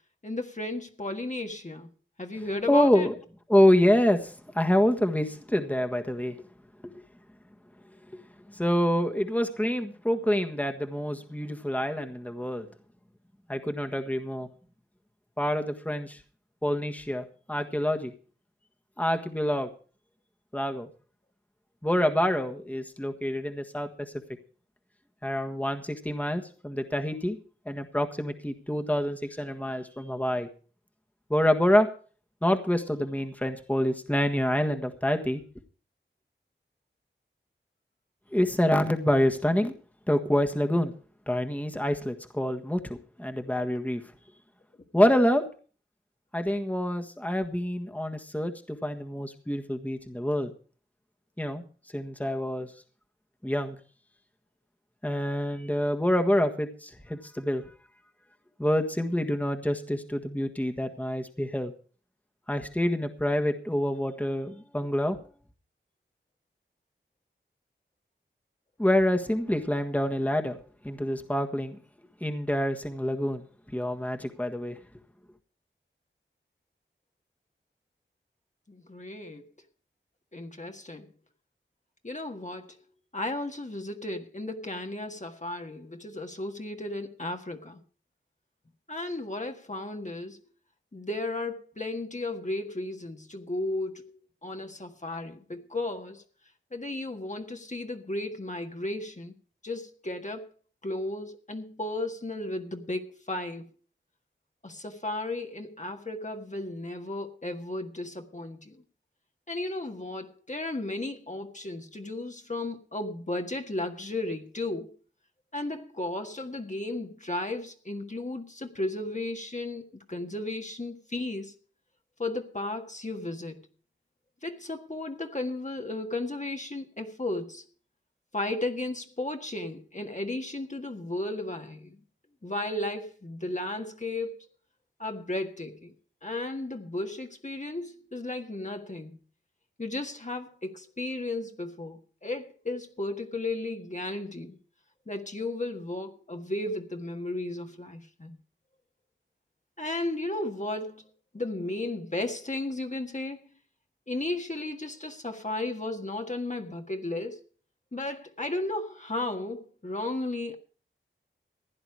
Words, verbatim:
in the French Polynesia. Have you heard about Oh, it? oh yes. I have also visited there, by the way. So it was claimed, proclaimed that the most beautiful island in the world. I could not agree more. Part of the French Polynesia archaeology archipelago. Lago. Bora Baro is located in the South Pacific, around one hundred sixty miles from the Tahiti and approximately two thousand six hundred miles from Hawaii. Bora Bora, northwest of the main French Polynesia island of Tahiti, is surrounded by a stunning turquoise lagoon, tiny islets called Motu, and a barrier reef. What I loved, I think, was I have been on a search to find the most beautiful beach in the world, you know, since I was young. And uh, Bora Bora fits, hits the bill. Words simply do not justice to the beauty that my eyes beheld. I stayed in a private overwater bungalow where I simply climbed down a ladder into the sparkling, iridescent lagoon. Pure magic, by the way. Great. Interesting. You know what? I also visited in the Kenya safari, which is associated in Africa. And what I found is there are plenty of great reasons to go to, on a safari because whether you want to see the great migration, just get up close and personal with the big five. A safari in Africa will never ever disappoint you. And you know what? There are many options to choose from a budget luxury too. And the cost of the game drives includes the preservation, conservation fees for the parks you visit, which support the conver- uh, conservation efforts, fight against poaching, in addition to the worldwide wildlife. The landscapes are breathtaking, and the bush experience is like nothing you just have experienced before. It is particularly guaranteed that you will walk away with the memories of lifetime. And you know what? The main best things you can say? Initially, just a safari was not on my bucket list, but I don't know how wrongly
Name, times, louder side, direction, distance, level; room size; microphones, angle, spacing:
voice 1, 0.2-1.9 2.2-3.1 78.7-79.4 80.3-81.1 82.0-82.8 83.1-87.8 88.9-90.4 90.9-96.2 96.7-99.3 99.6-100.5 100.8-103.7 104.6-108.8 109.5-114.9 115.5-119.8 120.1-121.5 122.2-123.6 124.4-127.6 128.3-132.0 132.4-134.5 135.0-135.9 136.2-139.2 139.8-144.6 145.1-148.4 149.8-151.1 151.3-153.5 154.1-157.4 157.9-160.6, left 2 dB, 40° left, 1.6 m, -34 dB
voice 2, 2.7-3.1 3.5-6.3 8.1-8.2 8.5-12.7 13.5-14.5 15.4-16.2 16.6-18.1 19.0-19.7 20.5-20.9 21.8-24.1 25.2-27.4 27.6-30.5 31.3-31.9 32.4-35.4 38.3-39.7 40.1-40.9 41.3-44.0 44.9-45.4 46.3-50.5 51.4-51.6 51.9-52.7 53.4-53.8 55.0-57.6 58.6-61.7 62.5-65.2 68.8-70.6 70.8-71.8 72.2-74.8, equal, 5° left, 1.6 m, -26 dB
16.0 x 10.5 x 4.9 m
wide cardioid pair, 50°, 20 cm